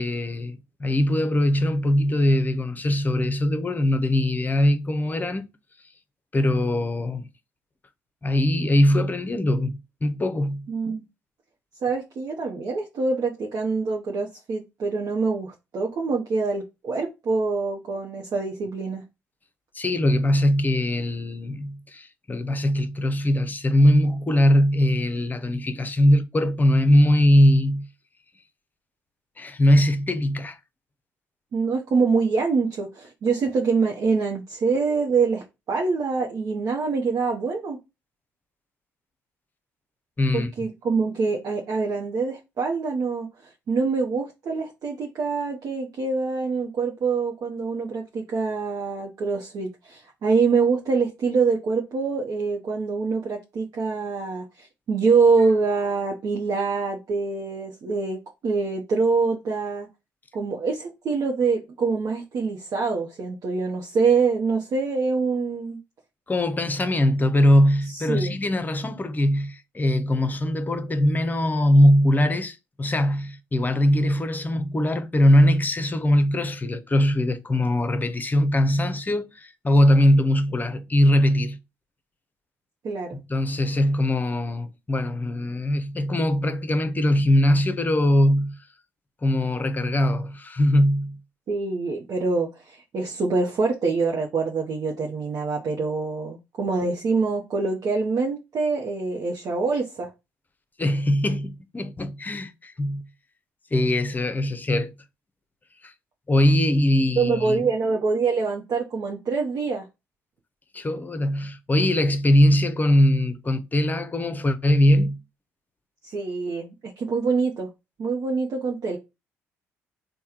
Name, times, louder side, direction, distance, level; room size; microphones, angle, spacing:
voice 1, 0.0-5.5 6.3-7.3 8.2-10.7 19.7-27.9 29.4-30.6 40.2-40.7 66.3-81.6 83.3-88.6 89.2-91.2 100.8-103.0 103.7-104.9 105.8-105.9 106.3-107.7 110.7-115.2, left 1 dB, 25° left, 0.7 m, -21 dB
voice 2, 10.7-11.0 11.8-19.0 31.5-37.8 40.3-43.3 43.7-58.2 58.4-59.9 60.3-65.8 67.9-68.4 82.8-83.2 91.5-100.1 107.2-109.9 116.0-117.7 118.0-119.0, right 4 dB, 50° right, 0.8 m, -25 dB
3.4 x 2.2 x 4.3 m
hypercardioid pair, 50°, 7 cm